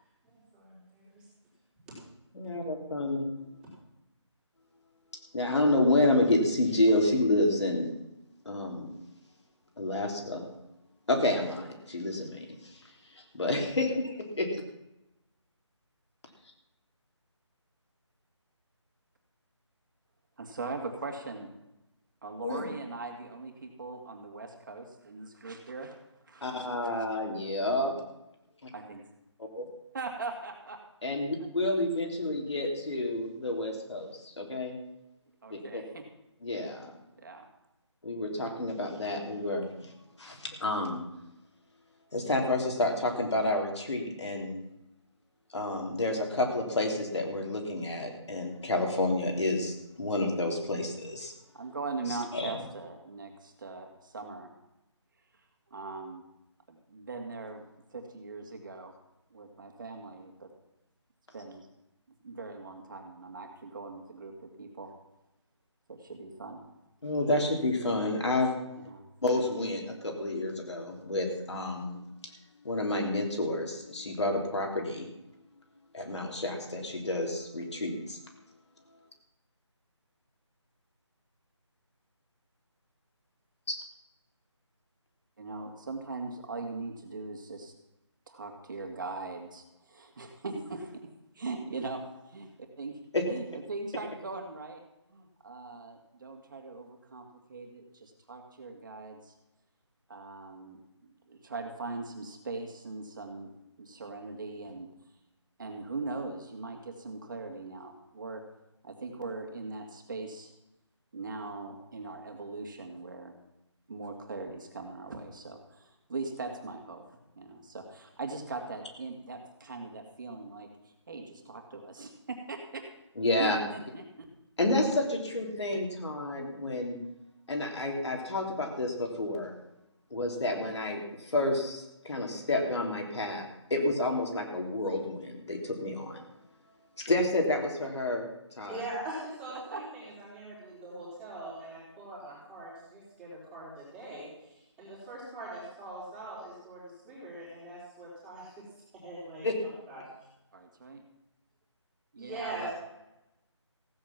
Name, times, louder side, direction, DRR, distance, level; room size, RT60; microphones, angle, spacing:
voice 1, 0.2-1.2 1.8-1.9 138.7-148.6 149.0-149.5 149.9-150.1 152.2-152.7, right 2 dB, 5° right, -8 dB, 3.6 m, -42 dB
voice 2, 2.3-3.3 5.3-7.9 8.4-8.9 9.8-10.4 11.1-12.8 13.1-14.1 14.4-14.5 22.4-22.6 26.4-28.0 28.6-28.7 29.4-29.7 31.0-34.8 35.5-35.8 36.4-36.9 38.0-39.7 40.2-41.0 42.1-44.6 45.5-51.3 52.1-52.6 67.0-68.5 69.2-72.0 72.6-75.1 75.9-78.2 83.7-83.8 93.1-93.2 123.2-123.6 124.6-127.0 127.5-129.5 130.1-136.2 137.0-138.2 138.6-138.8 149.4-149.5, left 2 dB, 65° left, 1 dB, 3.2 m, -29 dB
voice 3, 20.4-21.5 22.2-26.0 26.2-26.7 28.7-29.0 29.9-30.8 35.4-36.0 37.2-37.5 51.5-54.5 55.7-56.2 56.7-57.7 57.9-58.9 59.3-60.5 61.3-61.7 62.2-64.9 65.9-66.6 68.8-69.1 85.4-87.7 88.3-90.9 91.3-92.0 92.3-92.5 92.8-93.0 93.3-94.8 95.1-99.3 100.1-103.5 103.8-104.9 105.6-108.4 108.8-110.5 111.1-113.3 113.9-117.0 117.4-120.7 121.1-122.8 123.4-124.3 139.7-139.8 150.5-151.0 152.1-152.7, right 3 dB, 40° right, 3 dB, 2.4 m, -40 dB
16.0 x 8.9 x 5.9 m, 0.90 s
figure-of-eight pair, 165°, 16 cm